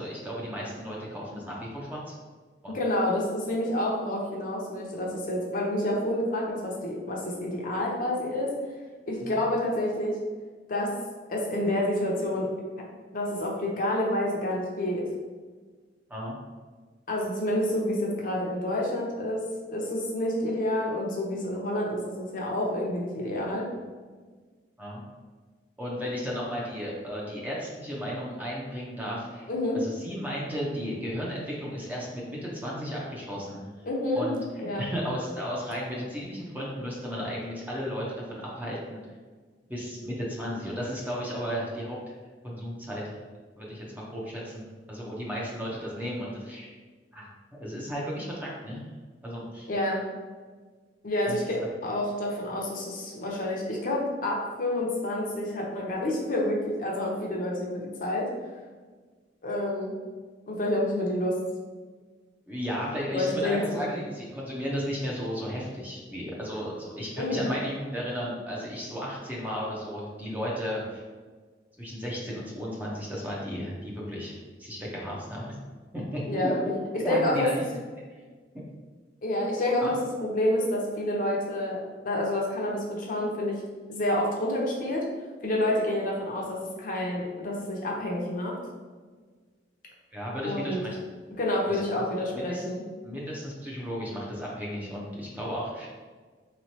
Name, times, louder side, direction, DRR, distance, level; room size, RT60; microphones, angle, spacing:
voice 1, 0.0-2.1 2.6-2.7 9.2-9.4 16.1-16.4 24.8-25.0 25.8-29.5 29.7-33.7 34.1-39.0 39.7-42.1 42.4-43.2 43.6-46.8 47.1-47.3 47.6-48.8 49.2-49.7 51.3-51.4 62.5-71.0 71.8-75.6 75.9-77.8 79.8-79.9 90.1-91.0 91.7-92.0 92.3-92.6 93.0-95.9, equal, 10° right, -5 dB, 0.7 m, -34 dB
voice 2, 2.7-8.5 9.1-10.2 10.7-10.9 11.3-12.5 13.1-15.0 17.1-19.4 19.7-23.7 29.5-29.8 33.8-34.3 34.6-34.8 49.7-50.0 51.0-58.3 59.4-60.0 60.5-61.4 63.1-64.0 67.2-67.5 76.3-76.6 77.1-77.6 79.2-83.6 83.9-85.0 85.4-88.6 90.4-90.8 91.4-92.8, left 1 dB, 50° left, -2 dB, 0.8 m, -28 dB
4.0 x 3.1 x 2.8 m, 1.4 s
head